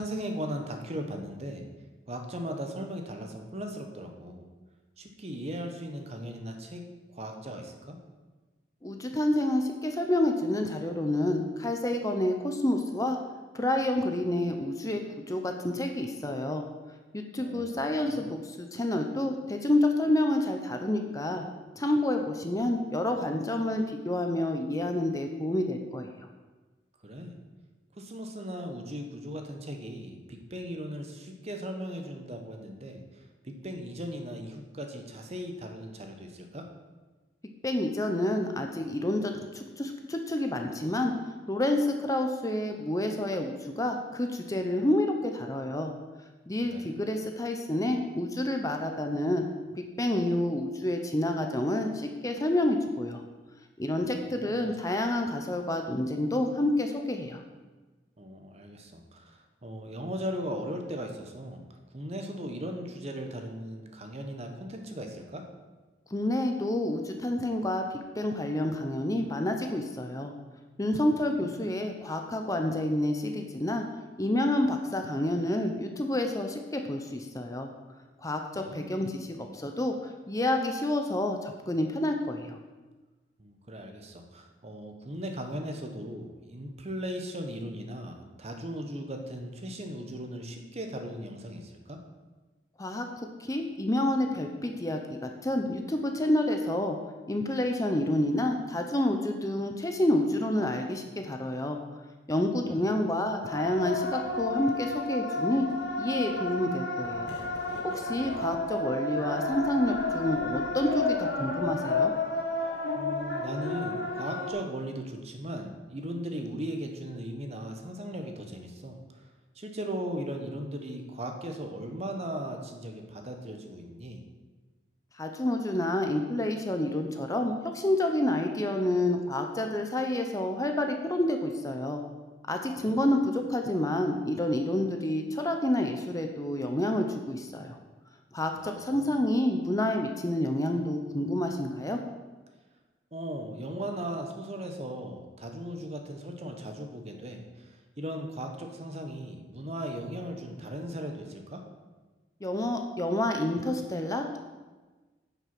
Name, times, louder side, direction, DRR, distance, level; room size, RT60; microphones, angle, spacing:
voice 1, 0.0-1.6 2.1-4.4 5.0-6.8 7.1-8.0 17.4-17.8 18.1-18.3 27.0-27.3 27.9-36.7 46.6-47.0 54.1-54.7 58.2-61.6 61.9-65.5 71.4-71.6 78.5-78.9 83.4-92.0 102.7-102.9 107.9-108.0 108.3-108.5 112.9-119.2 119.6-124.2 132.8-133.0 138.6-139.1 143.1-151.6, equal, 35° right, 4 dB, 1.1 m, -38 dB
voice 2, 8.8-13.2 13.5-15.0 15.3-16.6 17.1-21.4 21.8-26.1 37.6-41.1 41.5-45.9 46.5-49.5 49.7-53.2 53.8-57.4 66.1-70.3 70.8-73.8 74.2-77.7 78.2-82.6 92.8-93.1 93.4-97.0 97.3-101.8 102.3-105.7 106.0-107.3 107.8-112.1 125.2-132.0 132.5-137.8 138.3-142.0 152.4-154.4, left 1 dB, 20° left, 4 dB, 0.7 m, -29 dB
sound 1, 103.5-114.5, left 2 dB, 75° left, 1.6 m, -31 dB
9.4 x 5.8 x 6.1 m, 1.2 s
head